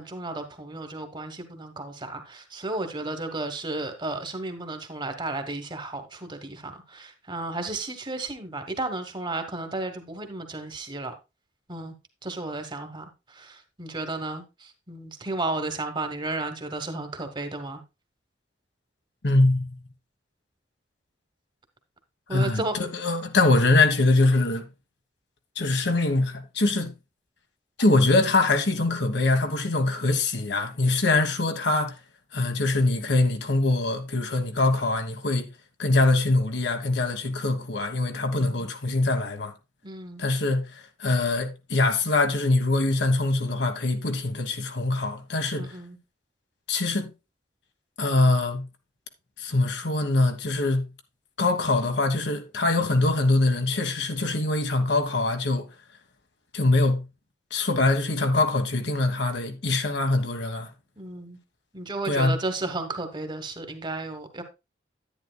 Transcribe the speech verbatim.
重要的朋友，这个关系不能搞砸。所以我觉得这个是呃生命不能重来带来的一些好处的地方，嗯，还是稀缺性吧。一旦能重来，可能大家就不会那么珍惜了。嗯，这是我的想法，你觉得呢？嗯，听完我的想法，你仍然觉得是很可悲的吗？嗯。我觉得这嗯，对，么呃，但我仍然觉得就是就是生命还就是就我觉得它还是一种可悲啊，它不是一种可喜呀、你虽然说它，呃，就是你可以你通过比如说你高考啊，你会更加的去努力啊，更加的去刻苦啊，因为它不能够重新再来嘛。嗯但是呃，雅思啊，就是你如果预算充足的话，可以不停的去重考，但是嗯嗯其实。呃，怎么说呢？就是高考的话，就是他有很多很多的人，确实是就是因为一场高考啊，就就没有，说白了就是一场高考决定了他的一生啊，很多人啊，嗯，你就会觉得对啊。这是很可悲的事，应该有要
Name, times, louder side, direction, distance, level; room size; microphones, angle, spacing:
voice 1, 0.0-11.1 11.7-11.9 12.2-17.8 22.3-22.8 38.3-38.7 39.8-40.2 45.5-46.0 61.0-61.4 61.7-64.4, right 2 dB, 25° right, 1.1 m, -33 dB
voice 2, 19.2-19.8 22.3-24.7 25.5-26.9 27.8-31.9 32.3-35.5 35.8-39.5 40.2-45.8 46.7-47.1 48.0-48.6 49.4-50.8 51.4-55.7 56.5-57.0 57.5-60.7 62.0-62.4, left 2 dB, 75° left, 1.3 m, -23 dB
10.5 x 9.7 x 2.2 m
head